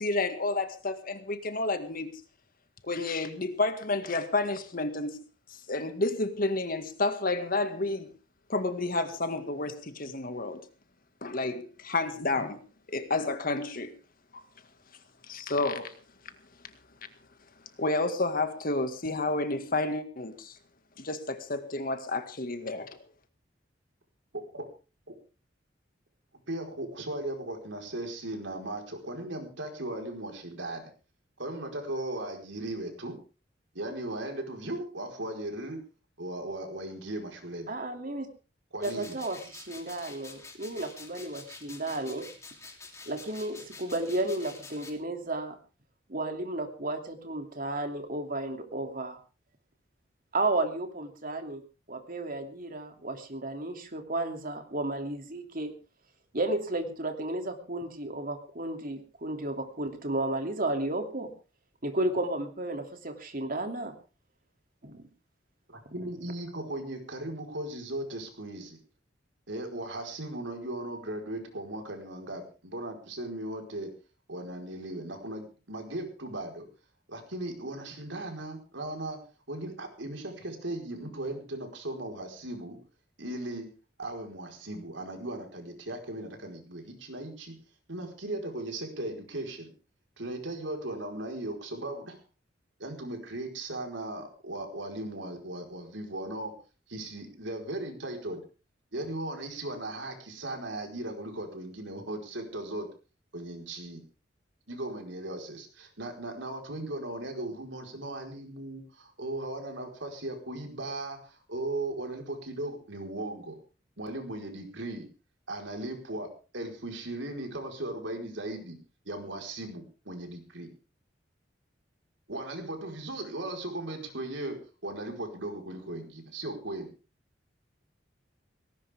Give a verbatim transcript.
sira and all that stuff, and we can all admit kwenye department ya punishment and, and disciplining and stuff like that, we probably have some of the worst teachers in the world, like hands down, as a country. So we also have to see how we're defining and just accepting what's actually there. Pia swali hapo kwa kina Sesi na Macho, kwa nini hamtaki walimu washindane? Kwa nini mnataka wao waajiriwe tu? Yaani waende tu vyu, wafu waje waingie wa, wa mashuleni. Ah, mimi nakataa wasishindane. Mimi nakubali washindane, lakini sikubaliani na kutengeneza walimu na kuacha tu mtaani over and over. Hao waliopo mtaani wapewe ajira, washindanishwe kwanza, wamalizike. Yani it's like tunatengeneza kundi over kundi, kundi over kundi. Tumewamaliza waliopo. Ni kweli kwamba mpewe nafasi ya kushindana? Lakini hii iko kwenye karibu kozi zote siku hizi. Eh, wahasibu unajua wana graduate kwa mwaka ni wangapi? Mbona tusemi wote wananiliwe? Na kuna magap tu bado. Lakini wanashindana na wana wengine imeshafika stage mtu aende tena kusoma uhasibu ili awe muhasibu. Anajua na target yake, mimi nataka nijue hichi na hichi. Ninafikiri hata kwenye sector ya education tunahitaji watu wa namna hiyo, kwa sababu yani tumecreate sana walimu wa, wa, wa, wa vivu wanao hisi they are very entitled. Yani wao wanahisi wana haki sana ya ajira kuliko watu wengine wa sector zote kwenye nchi. Jiko umenielewa sasa. Na, na na watu wengi wanaoneaga huruma, wanasema walimu oh hawana nafasi ya kuiba, oh wanalipwa kidogo. Ni uongo. Mwalimu mwenye degree analipwa elfu ishirini kama sio arobaini zaidi ya muhasibu mwenye degree. Wanalipwa tu vizuri, wala sio kwamba eti wenyewe wanalipwa kidogo kuliko wengine. Sio kweli.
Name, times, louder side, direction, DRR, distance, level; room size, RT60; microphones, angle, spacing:
voice 1, 0.0-2.2 2.8-5.2 5.5-8.1 8.5-10.6 11.2-12.6 12.9-13.9 14.3-14.4 15.3-16.0 17.8-20.6 21.0-23.0, left 2 dB, 50° left, 9 dB, 2.0 m, -30 dB
voice 2, 24.3-24.7 25.1-25.2 26.5-30.9 31.4-33.2 33.7-35.8 36.2-37.7 38.7-39.2 65.7-68.8 69.5-73.9 74.3-76.6 77.1-79.2 79.5-82.8 83.2-87.6 87.9-89.7 90.2-92.2 92.8-96.5 96.9-98.4 98.9-102.9 103.3-104.0 104.7-113.5 114.0-115.1 115.5-116.3 116.5-118.8 119.0-120.7 122.3-126.9, right 1 dB, 80° right, 3 dB, 4.6 m, -37 dB
voice 3, 37.7-38.3 38.8-42.3 43.1-45.6 46.1-49.2 50.3-51.6 51.9-55.7 56.3-61.3 61.8-63.9 64.8-65.0, right 2 dB, 50° right, 6 dB, 2.9 m, -33 dB
sound 1, 38.8-44.9, left 3 dB, 15° left, 3.3 m, -48 dB
19.0 x 17.5 x 3.6 m, 0.35 s
head